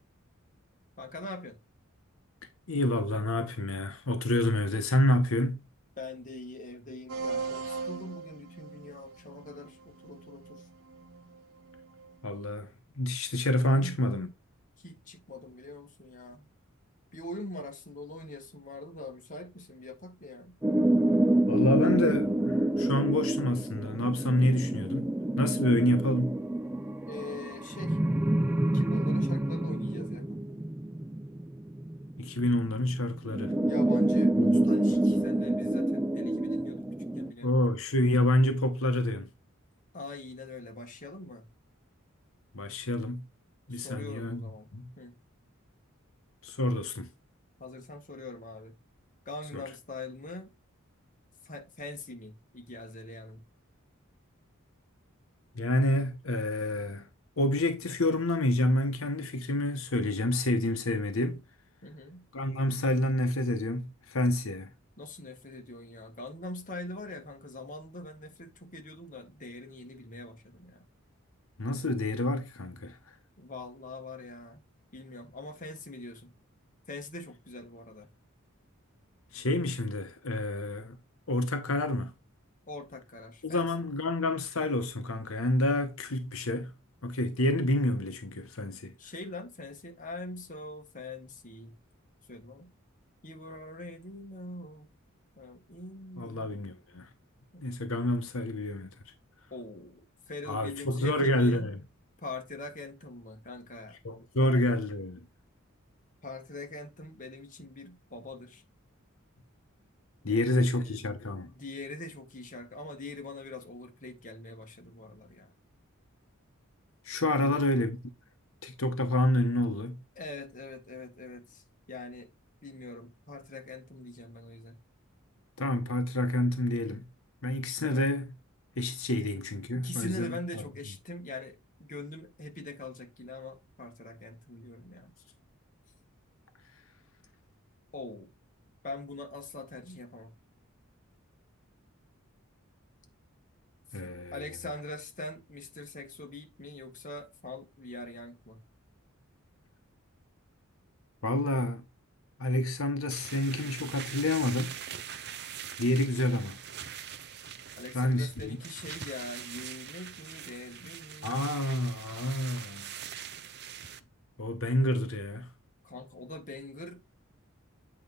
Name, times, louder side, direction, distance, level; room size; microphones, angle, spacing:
voice 1, 1.0-1.6 6.0-10.7 13.8-14.0 14.8-16.5 17.1-20.6 27.1-28.0 28.7-30.6 33.6-36.9 37.1-37.5 39.9-41.5 43.7-44.7 45.0-45.2 47.6-48.7 49.2-50.5 51.4-53.4 61.8-62.3 65.0-70.8 73.4-74.6 74.9-76.3 76.9-78.1 82.7-83.8 89.0-91.7 92.3-92.7 93.2-94.9 95.4-96.6 97.5-97.7 99.5-101.7 102.2-104.0 104.3-104.7 106.2-108.6 110.3-111.0 111.5-115.5 117.4-117.6 120.1-121.6 121.9-122.3 122.6-124.8 127.8-128.1 129.1-129.3 129.7-135.1 137.9-138.3 138.8-140.3 143.9-144.0 144.3-148.6 157.8-161.4 165.8-167.0, left 2 dB, 40° left, 1.4 m, -43 dB
voice 2, 2.7-5.6 12.2-14.3 21.5-26.4 32.2-33.5 34.4-34.6 37.4-39.3 42.5-43.2 43.7-44.4 44.7-44.9 46.4-47.1 49.5-49.6 55.5-57.1 57.4-61.4 62.3-64.7 71.6-73.0 79.3-81.0 81.3-82.1 83.4-86.7 87.0-88.9 96.2-97.1 97.6-98.9 100.5-101.8 104.0-105.3 110.2-111.5 117.0-118.0 118.6-120.0 125.6-127.0 127.4-128.3 128.8-130.3 143.9-144.4 151.2-151.8 152.4-154.7 155.8-156.6 157.9-158.6 161.2-162.9 164.4-165.5, left 1 dB, 75° left, 1.0 m, -28 dB
sound 1, 7.1-12.4, right 4 dB, 85° right, 1.0 m, -40 dB
sound 2, 20.6-32.4 33.3-37.3, right 1 dB, 10° right, 0.4 m, -28 dB
sound 3, 153.1-164.0, right 9 dB, 50° right, 0.7 m, -43 dB
8.5 x 3.1 x 5.4 m
head